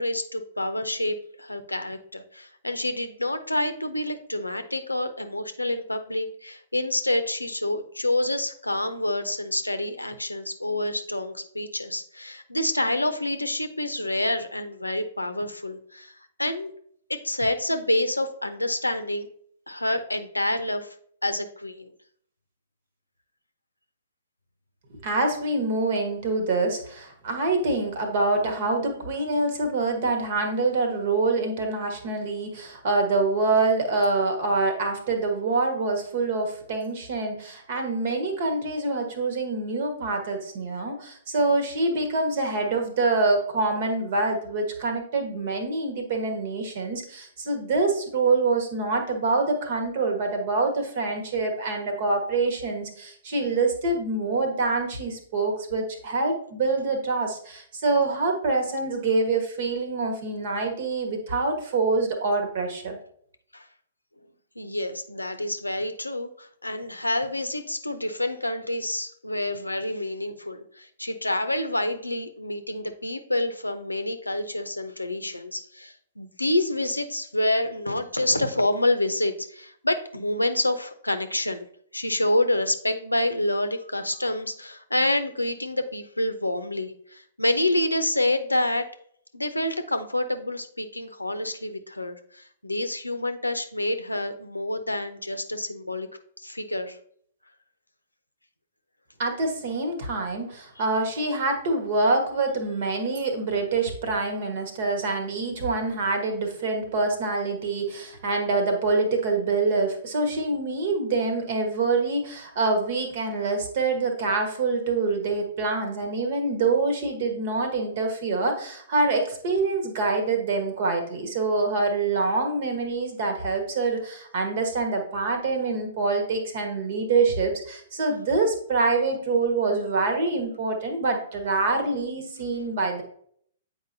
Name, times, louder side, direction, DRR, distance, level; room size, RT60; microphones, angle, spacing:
voice 1, 0.0-16.1 16.4-16.7 17.1-19.3 19.7-20.9 21.2-21.9 63.5-63.7 64.6-81.7 81.9-88.9 89.3-96.1 96.4-97.0, left 1 dB, 90° left, 9 dB, 0.6 m, -28 dB
voice 2, 25.0-63.0 99.2-133.0, right 3 dB, 50° right, 4 dB, 1.4 m, -25 dB
8.0 x 4.8 x 2.7 m, 0.62 s
figure-of-eight pair, 110°, 0 cm